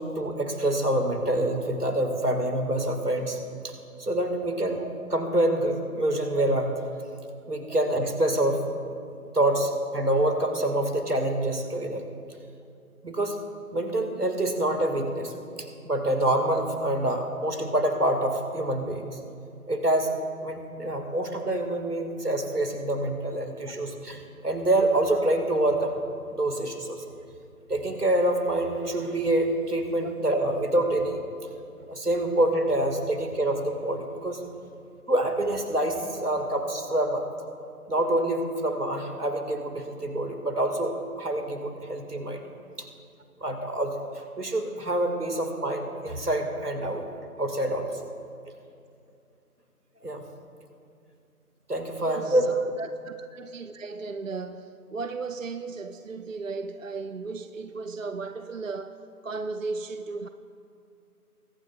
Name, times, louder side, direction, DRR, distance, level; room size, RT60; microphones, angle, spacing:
voice 1, 0.0-3.7 4.0-6.8 7.5-8.9 9.3-12.0 13.0-13.4 13.7-15.3 15.6-19.2 19.7-20.1 20.4-26.0 26.3-27.0 27.7-31.2 31.9-34.4 35.1-37.2 37.9-42.4 42.8-42.9 43.4-44.0 44.4-47.1 47.4-48.1 50.0-50.2 51.7-52.4, right 1 dB, 85° right, 5 dB, 1.9 m, -26 dB
voice 2, 52.0-59.0 59.2-60.3, right 4 dB, 60° right, 9 dB, 0.5 m, -35 dB
22.5 x 10.0 x 2.3 m, 2.4 s
figure-of-eight pair, 165°, 45 cm